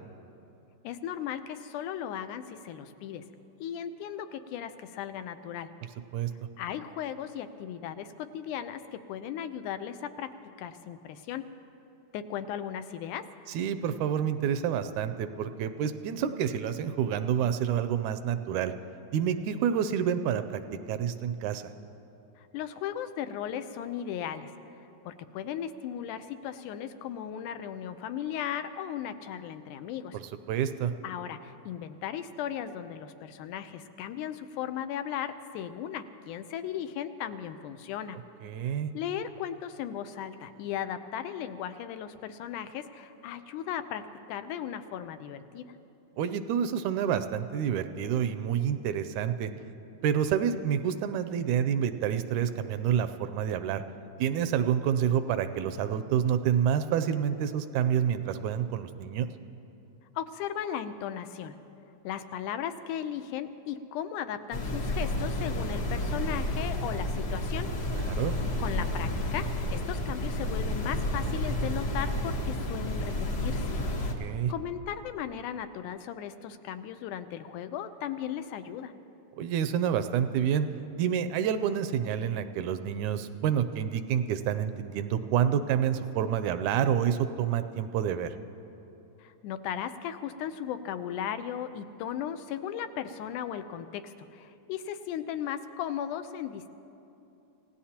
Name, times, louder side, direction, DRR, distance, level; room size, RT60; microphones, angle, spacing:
voice 1, 0.8-3.3 3.6-5.7 6.6-10.3 10.6-11.4 12.1-13.3 22.4-24.5 25.0-30.2 31.0-38.2 38.7-45.7 60.2-61.6 62.0-67.7 68.6-73.8 74.5-78.9 89.2-96.7, left 9 dB, 85° left, 10 dB, 2.2 m, -36 dB
voice 2, 13.5-18.7 19.1-20.6 20.9-21.7 30.1-30.2 30.5-30.9 38.4-38.9 46.2-49.5 50.0-53.8 54.2-59.3 67.9-68.3 74.2-74.5 79.4-80.7 81.0-88.4, right 9 dB, 80° right, 10 dB, 1.9 m, -28 dB
sound 1, 64.5-74.1, left 1 dB, 50° left, 1.3 m, -31 dB
27.5 x 16.5 x 2.9 m, 2.9 s
omnidirectional pair, 3.5 m